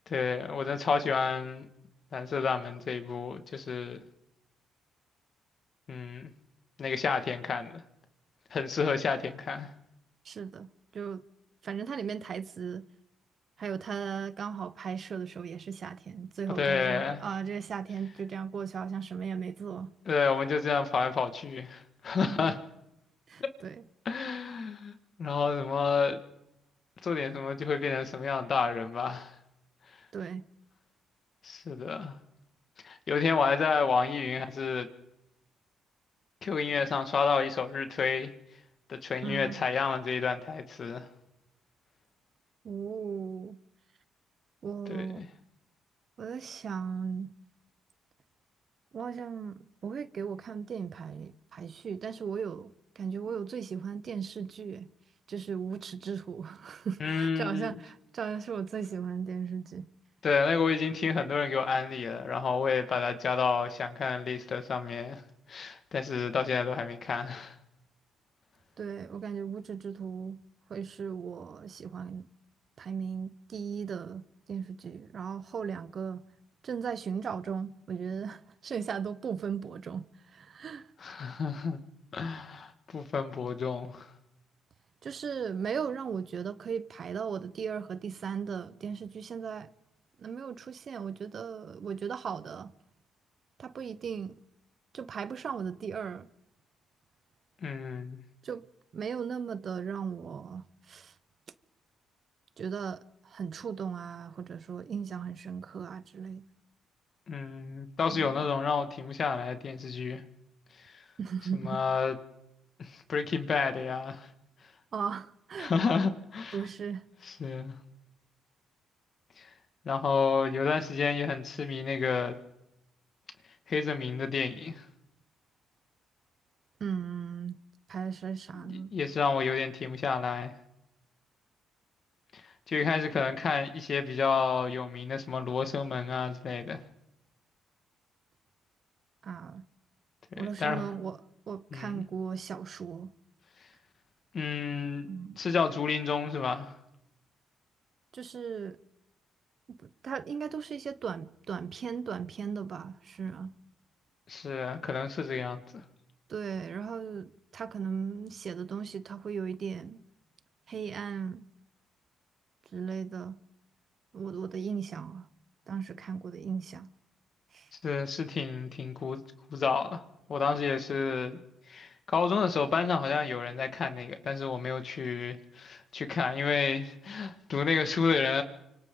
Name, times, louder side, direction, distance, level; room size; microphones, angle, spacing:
voice 1, 0.1-1.7 2.1-4.0 5.9-6.3 6.8-7.8 8.5-9.7 16.5-17.2 20.1-22.6 23.4-23.5 24.0-26.2 27.0-29.3 31.4-32.1 32.8-34.9 36.4-38.3 38.9-41.1 44.9-45.3 57.0-57.7 60.2-65.2 65.5-67.5 81.0-81.8 82.1-84.1 97.6-98.2 107.3-110.2 111.5-112.1 112.8-114.3 115.6-116.6 117.2-117.8 119.4-119.5 119.8-122.4 123.7-124.8 128.5-130.5 132.3-132.4 132.7-136.8 140.6-140.8 141.7-142.0 144.3-145.1 145.4-146.7 154.3-155.6 167.8-169.2 169.5-170.0 170.3-171.4 171.7-178.4, left 5 dB, 50° left, 1.8 m, -30 dB
voice 2, 10.2-11.2 11.6-12.8 13.6-19.9 22.2-22.5 23.3-23.8 30.1-30.5 39.2-39.6 42.6-43.6 44.6-45.3 46.2-47.3 48.9-54.9 55.3-59.9 68.8-70.4 70.7-72.3 72.8-76.2 76.6-80.9 85.0-89.7 90.2-92.7 93.6-94.4 94.9-96.3 98.4-98.6 98.9-101.1 102.6-106.4 108.1-108.4 111.2-111.8 114.9-115.7 116.5-117.0 126.8-127.6 127.9-128.9 139.2-139.6 140.3-141.2 141.5-143.1 145.1-145.4 148.1-148.8 149.7-153.5 156.3-160.0 160.7-161.4 162.7-163.4 164.1-165.3 165.7-166.9 167.5-167.7, right 6 dB, 50° right, 0.8 m, -37 dB
29.5 x 26.0 x 3.9 m
cardioid pair, 90°, 0 cm